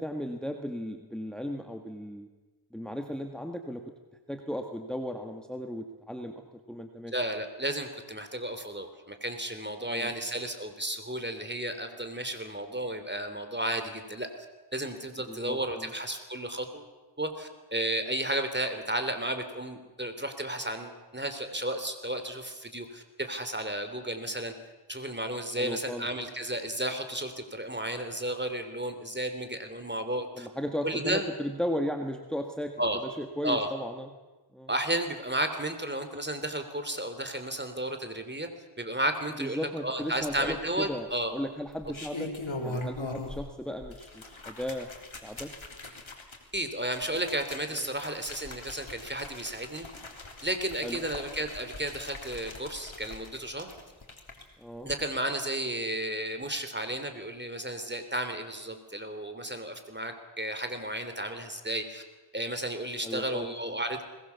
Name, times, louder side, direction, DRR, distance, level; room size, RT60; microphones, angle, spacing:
voice 1, 0.0-2.3 2.7-3.8 4.3-7.2 9.8-10.1 15.3-15.9 25.6-26.3 30.4-32.7 33.0-34.1 34.5-34.7 39.4-42.3 42.6-44.9 45.2-45.5 47.7-47.8 50.8-51.0 54.6-54.9 63.0-63.8, equal, ahead, 4 dB, 1.8 m, -36 dB
voice 2, 7.1-14.3 14.7-16.9 17.2-24.5 24.9-30.5 30.8-31.2 32.8-33.0 33.4-33.7 34.7-38.5 38.8-41.3 46.5-49.9 50.4-53.7 54.8-62.0 62.3-64.0, right 1 dB, 20° right, 7 dB, 3.3 m, -33 dB
sound 1, 40.2-40.9 41.7-43.5 43.8-54.4 54.8-54.9, left 2 dB, 65° left, 3.6 m, -41 dB
21.5 x 21.0 x 7.1 m, 1.2 s
wide cardioid pair, 40°, 49 cm